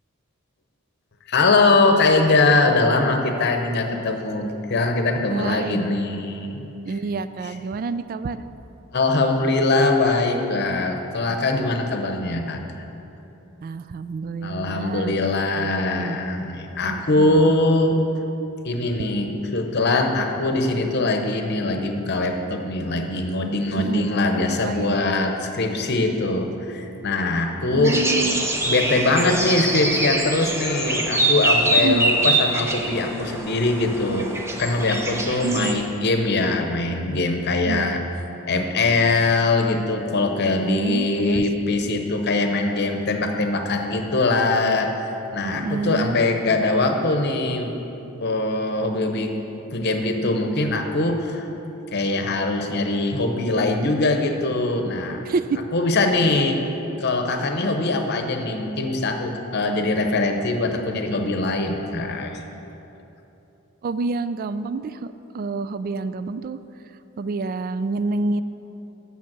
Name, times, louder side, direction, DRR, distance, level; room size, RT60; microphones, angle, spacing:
voice 1, 1.3-6.7 8.9-12.6 14.4-18.0 18.6-28.0 28.7-34.3 34.6-38.0 38.5-47.7 48.2-49.3 49.7-51.5 51.9-55.2 55.7-56.6 57.0-62.4, left 2 dB, 55° left, 5 dB, 0.8 m, -22 dB
voice 2, 5.3-5.9 6.8-8.4 13.6-15.3 15.6-16.2 16.8-17.4 23.8-25.0 27.7-28.5 31.7-32.0 35.4-35.8 37.7-38.0 40.6-41.5 45.4-46.2 55.3-55.6 63.8-65.1 65.3-66.6 67.2-68.4, right 3 dB, 45° right, 13 dB, 0.3 m, -28 dB
sound 1, 27.8-35.7, right 1 dB, 15° right, 0.7 m, -24 dB
9.0 x 7.0 x 6.0 m, 3.0 s
head